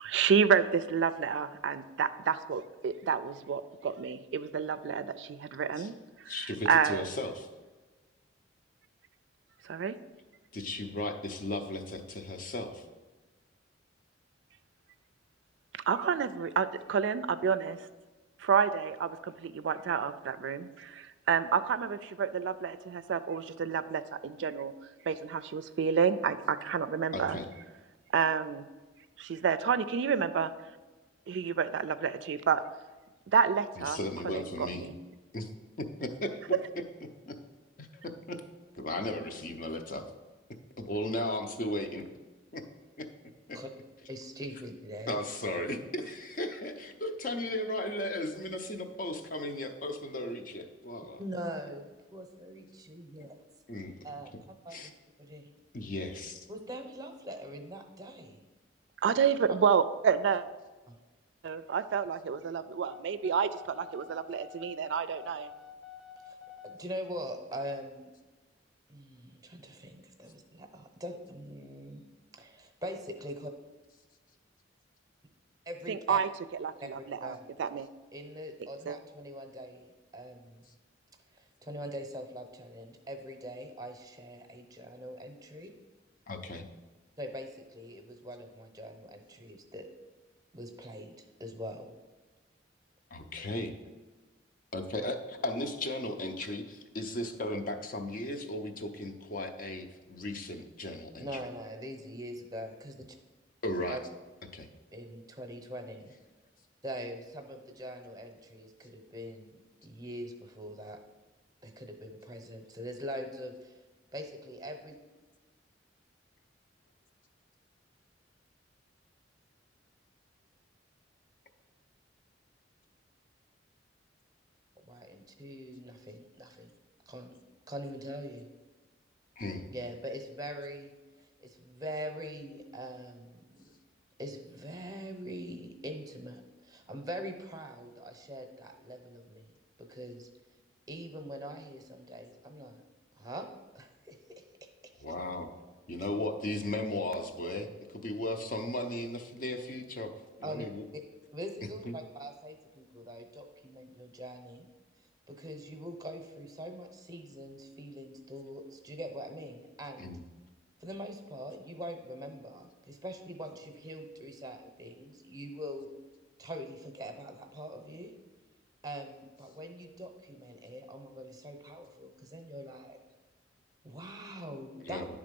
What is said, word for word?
She wrote this love letter, and that that's what it, that was what got me. It was the love letter that she had written. She wrote um, it to herself. Sorry? Did she write this love letter to herself? I can't ever, I, Colin, I'll be honest, Friday I was completely wiped out after that room. Um, I can't remember if she wrote the love letter to herself or was just a love letter in general based on how she was feeling. I, I cannot remember. Okay. Um, she's there. Tanya, can you remember who you wrote that love letter to? But that letter... It certainly Colin, was for me. Because I never received a letter. Well, now I'm still waiting. It's stupid there. Oh, sorry. Tanya ain't writing letters. I mean, I've seen a post coming yet. Postman don't reach yet. Wow. No, it wasn't reaching yet. Mm. Uh, yes. Was there a love letter in that day? I don't even, well, no. no. I felt like it was a love, well, maybe I just felt like it was a love letter to me then. I don't know. Do you know what? Um, I'm trying to think if there was a letter. Don't, um, basically, every I think day, I took it like a love letter, if that means. In the, on so. that twenty-one day, um, twenty-one day self-love challenge, every day I share a journal entry. Okay. So basically, it was one of my journal entries that was played as well. Okay. Okay, uh, and this journal entry, is this going back some years, or are we talking quite a recent journal entry? No, no, these are years ago, because the... Oh, right, okay. In twenty twenty. So some of the journal entries could have been years before that. They could have been present. So there's loads of... Basically, every... To nothing, nothing. Can't can't even tell you. Mm. Yeah, but it's very, it's very, um, it's very intimate. I'm very proud that I shared that level of me, because even when I hear some days, I'm like, huh? Wow. You know what? These memoirs, boy, it could be worth some money in the near future. Oh, I mean, it, this is also like what I say to people though: document your journey. Because you will go through so much seasons, feelings, thoughts. Do you get what I mean? And for the most part, you won't remember. Especially once you've healed through certain things, you will totally forget about that part of you. Um, but when you document it, oh my God, it's so powerful. Because then you're like, wow, that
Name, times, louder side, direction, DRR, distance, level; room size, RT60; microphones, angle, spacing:
voice 1, 0.0-5.9 6.3-6.4 6.7-7.1 9.6-10.0 15.9-17.8 18.4-24.7 25.1-27.4 28.1-28.7 29.2-30.5 31.3-32.6 33.3-34.0 34.2-34.9 59.0-60.4 61.4-65.5 75.9-76.3 76.6-77.9 78.9-79.0, right 6 dB, 70° right, 13 dB, 0.3 m, -29 dB
voice 2, 6.3-7.5 10.5-12.8 27.1-27.5 33.8-34.9 35.3-35.5 35.8-36.4 37.3-37.4 37.8-38.4 38.7-40.1 40.8-42.1 42.5-42.6 43.0-43.1 43.5-43.6 45.1-51.2 53.7-54.0 54.7-54.9 55.7-56.5 86.3-86.7 93.1-93.7 94.7-101.3 103.6-104.0 104.5-104.7 129.4-129.7 145.0-145.5 145.9-150.1 150.4-150.8 151.8-151.9 160.0-160.2 174.8-175.1, left 1 dB, 50° left, 5 dB, 0.7 m, -36 dB
voice 3, 44.1-45.2 51.2-53.4 54.0-54.4 54.6-54.9 55.2-55.5 56.5-58.4 60.9-61.0 66.2-66.4 66.6-68.1 68.9-72.0 72.3-73.5 75.6-76.2 76.8-76.9 77.2-77.5 78.1-79.9 80.1-80.6 81.3-85.7 87.2-89.9 90.5-91.9 101.2-103.2 103.9-104.0 104.9-106.1 106.8-111.0 111.6-113.8 114.1-115.0 124.8-126.7 127.1-127.4 127.7-128.5 129.7-130.9 131.4-133.7 134.2-140.3 140.9-142.8 143.1-143.5 143.7-144.7 145.0-145.1 146.0-146.1 150.4-150.7 151.3-154.7 155.3-160.2 160.8-165.9 166.4-168.1 168.8-173.0 173.8-175.0, equal, 20° right, 5 dB, 0.8 m, -43 dB
sound 1, 62.8-66.8, left 8 dB, 75° left, 0.7 m, -49 dB
10.5 x 3.6 x 5.2 m, 1.2 s
head